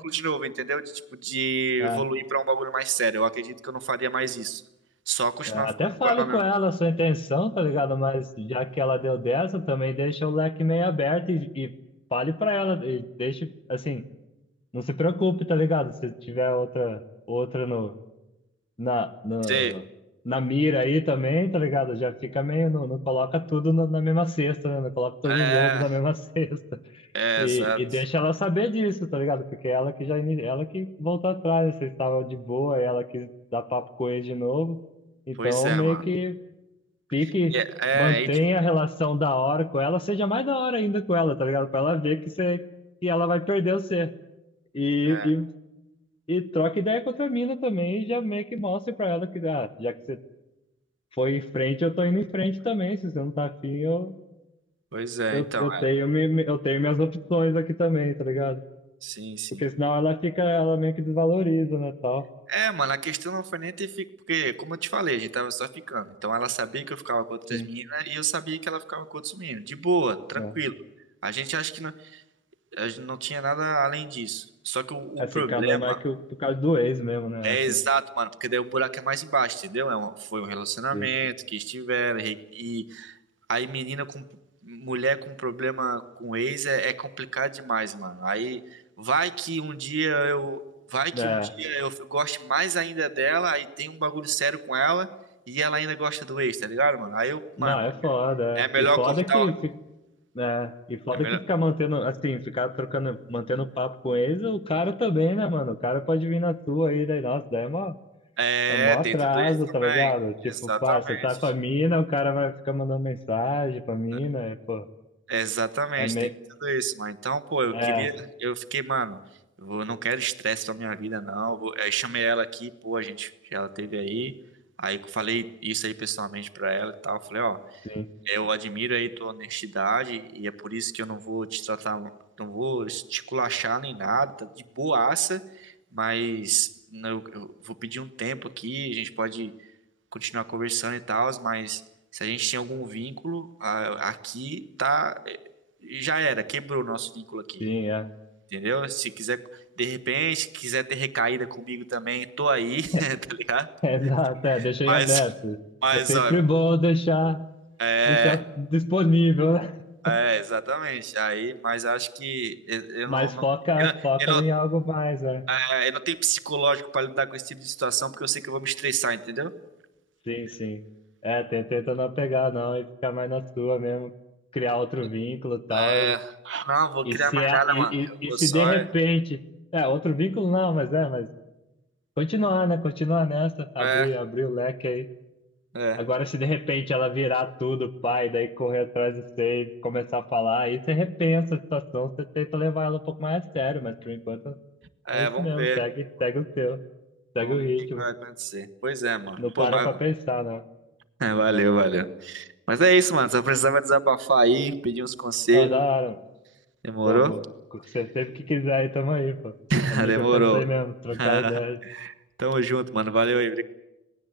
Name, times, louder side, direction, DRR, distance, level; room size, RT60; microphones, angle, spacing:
voice 1, 0.0-4.6 5.1-5.7 6.0-6.4 19.5-19.7 25.2-25.9 27.1-27.8 35.4-36.0 37.5-38.3 45.0-45.3 54.9-55.8 59.0-59.6 62.5-70.7 71.2-72.2 72.7-76.0 77.4-83.1 83.5-84.2 84.6-90.6 90.9-95.1 95.5-97.8 98.6-99.5 101.1-101.4 108.4-109.5 109.8-110.1 110.4-111.3 115.3-116.3 116.6-119.2 119.6-124.3 124.8-127.6 128.3-132.1 132.4-134.5 134.8-139.5 140.1-141.8 142.1-145.4 145.8-147.6 148.5-149.4 149.8-153.2 153.5-153.7 154.6-155.2 155.8-156.4 157.8-158.4 160.0-163.4 163.8-163.9 164.2-164.4 165.5-169.5 175.7-178.8 183.8-184.1 185.7-186.0 195.0-195.8 197.4-197.6 197.9-199.9 201.2-205.8 206.8-207.3 209.7-210.7 211.1-213.6, right 4 dB, 70° right, 13 dB, 1.2 m, -26 dB
voice 2, 5.5-11.7 12.1-14.1 14.7-17.0 17.3-17.9 18.8-19.8 20.2-26.8 27.4-34.8 35.3-36.4 37.1-37.6 37.9-42.6 43.0-44.1 44.7-45.5 46.3-50.2 51.2-54.1 55.3-58.6 59.6-62.3 67.5-67.7 70.4-70.5 75.2-77.8 80.9-81.1 91.1-91.5 97.6-99.7 100.3-108.0 108.7-114.9 116.0-116.3 117.7-118.1 127.9-128.1 147.6-148.1 152.9-153.0 153.8-155.6 155.9-157.5 158.1-159.8 160.1-160.2 163.1-165.4 170.3-170.8 171.2-174.1 174.5-176.2 177.1-179.4 179.7-181.3 182.2-185.1 186.0-194.6 195.1-196.8 197.3-198.0 199.4-200.6 201.5-201.6 205.5-206.2 207.0-207.4 207.7-209.6 209.9-211.8, left 2 dB, 30° left, 13 dB, 1.0 m, -26 dB
26.0 x 19.0 x 7.9 m, 0.96 s
head